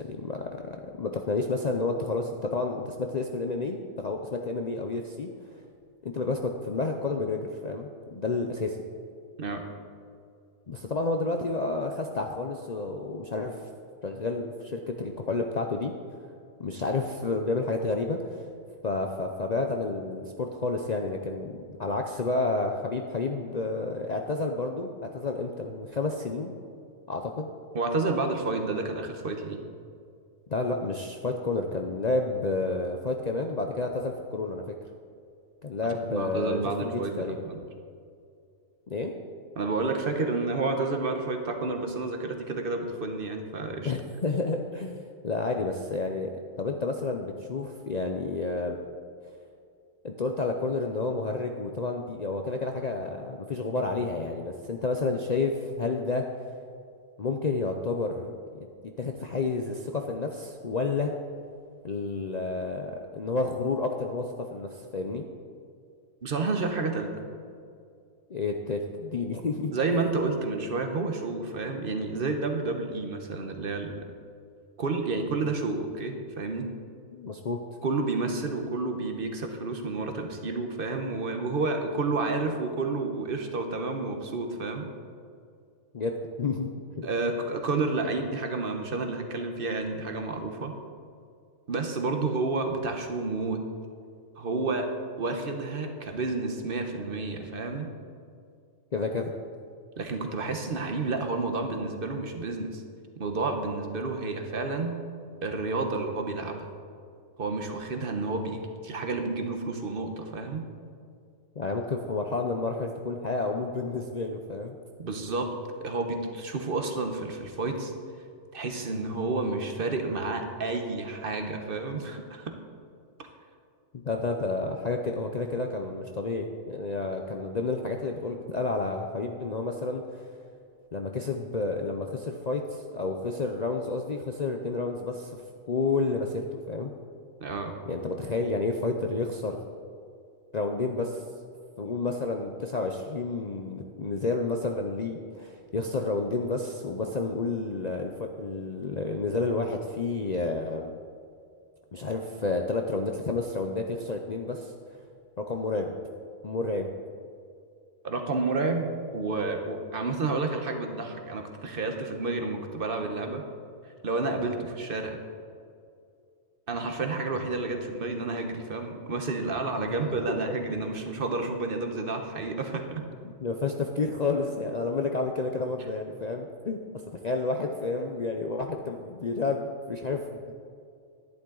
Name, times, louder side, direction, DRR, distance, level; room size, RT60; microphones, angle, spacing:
voice 1, 0.0-5.6 6.0-8.8 10.7-13.6 14.0-15.9 16.6-18.5 18.8-26.5 27.1-27.5 30.5-34.6 35.6-37.4 38.9-39.1 43.8-46.3 46.6-48.8 50.0-56.2 57.2-61.1 61.8-65.3 68.3-69.7 77.1-77.6 85.9-86.7 87.0-87.1 98.9-99.3 111.6-114.7 123.9-130.3 130.9-136.9 137.9-139.6 140.5-141.2 141.8-150.9 151.9-155.0 155.4-155.9 156.4-156.9 164.4-164.6 169.8-170.0 170.3-170.6 173.2-176.8 177.1-180.5, left 3 dB, 50° left, 3 dB, 0.5 m, -30 dB
voice 2, 27.7-29.6 36.1-37.6 39.6-43.9 66.2-67.3 69.7-74.1 74.8-76.7 77.8-84.9 87.0-90.7 91.7-93.6 94.4-94.9 95.2-97.9 100.0-102.8 103.2-105.0 105.4-106.7 107.4-110.6 115.0-115.5 115.8-117.9 118.5-122.5 137.4-137.8 158.0-163.4 164.0-165.2 166.7-173.1, right 3 dB, 45° right, 5 dB, 1.1 m, -30 dB
11.5 x 10.5 x 3.9 m, 2.3 s
omnidirectional pair, 1.4 m